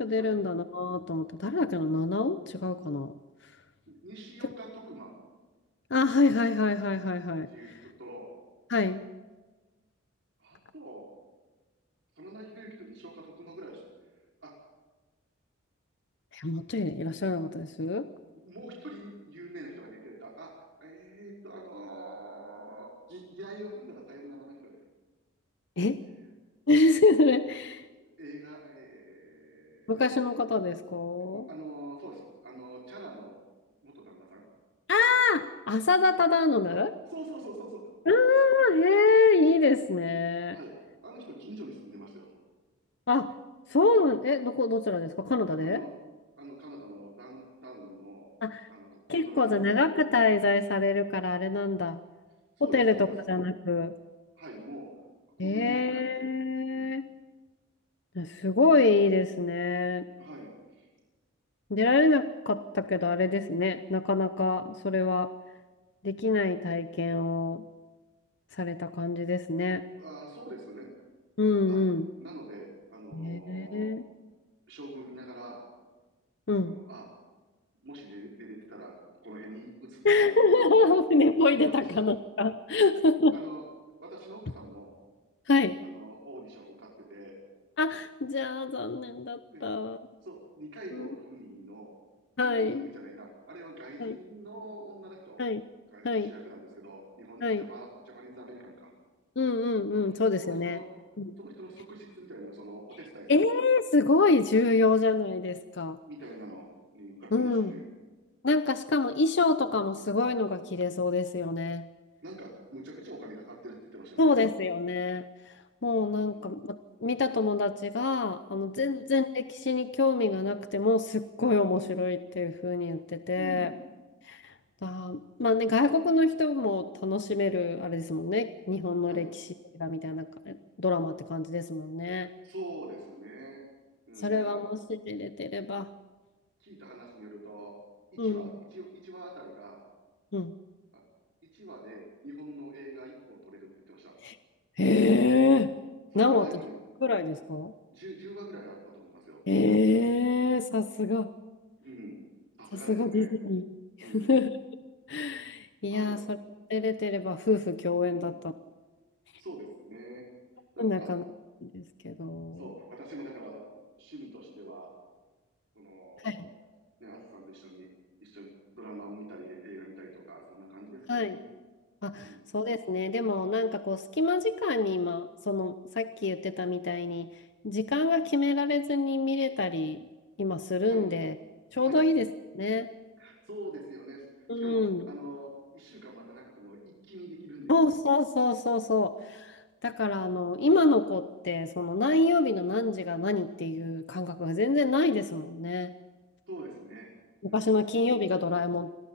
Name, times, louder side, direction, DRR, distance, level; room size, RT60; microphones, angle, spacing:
voice 1, 0.0-3.1 5.9-7.5 8.7-9.1 16.3-18.1 25.8-26.0 26.7-27.9 29.9-31.5 34.9-36.9 38.1-40.6 43.1-43.3 43.7-45.8 48.4-48.7 49.1-52.0 52.6-53.9 55.4-57.0 58.1-60.1 61.7-65.3 66.0-67.6 68.5-69.8 71.4-72.1 73.1-74.0 76.5-76.8 80.0-83.4 85.5-85.8 87.8-90.0 90.9-91.1 92.4-92.9 94.0-94.2 95.4-95.6 96.0-96.3 97.4-97.7 99.4-100.8 101.2-101.4 103.3-106.0 107.3-107.7 108.4-111.8 114.2-115.2 115.8-123.7 124.3-124.5 124.8-129.5 129.7-132.3 134.2-135.9 138.2-138.5 140.3-140.5 144.2-144.3 144.8-145.8 146.2-146.5 147.0-147.7 149.5-151.3 152.7-153.7 154.0-154.5 155.1-156.4 156.7-158.5 160.8-161.2 161.6-162.6 166.2-166.4 171.1-171.4 172.0-177.3 177.6-180.0 180.4-181.3 181.7-182.3 182.5-182.9 184.5-185.1 187.7-195.9 197.4-198.9, left 3 dB, 60° left, 10 dB, 0.8 m, -26 dB
voice 2, 3.9-5.1 7.5-8.3 10.4-11.0 12.2-13.8 14.4-14.5 18.3-20.5 20.8-24.8 26.2-26.3 27.9-30.0 31.3-33.4 33.8-34.4 37.1-38.4 40.5-40.7 41.0-42.3 45.6-45.9 46.4-48.3 48.7-49.7 52.6-53.1 54.4-54.9 55.4-56.3 56.7-56.9 60.1-60.9 70.0-70.9 71.7-71.9 72.2-73.9 74.7-75.6 76.5-77.0 77.8-78.9 79.2-80.9 81.2-81.3 81.7-81.9 82.7-82.9 83.3-83.6 84.0-84.9 85.8-87.3 89.5-89.6 90.2-91.9 92.4-95.4 95.9-98.9 100.0-100.1 100.4-100.8 101.4-103.4 106.1-106.6 106.9-107.8 112.2-114.3 116.3-116.5 118.8-118.9 123.4-123.7 129.1-129.3 132.4-133.6 134.1-134.6 136.6-137.7 138.2-139.8 140.9-141.0 141.5-144.1 146.1-146.7 147.9-149.4 151.8-152.2 152.6-153.3 154.0-154.4 155.9-156.2 158.0-158.3 159.3-160.2 160.8-161.1 162.6-163.6 164.0-164.9 165.7-166.5 167.0-167.9 168.2-171.4 172.1-172.5 180.9-181.1 181.8-182.0 183.2-184.2 184.5-187.8 196.5-197.1 197.5-197.8, right 1 dB, 65° right, -3 dB, 5.5 m, -45 dB
28.0 x 22.5 x 4.2 m, 1.2 s
head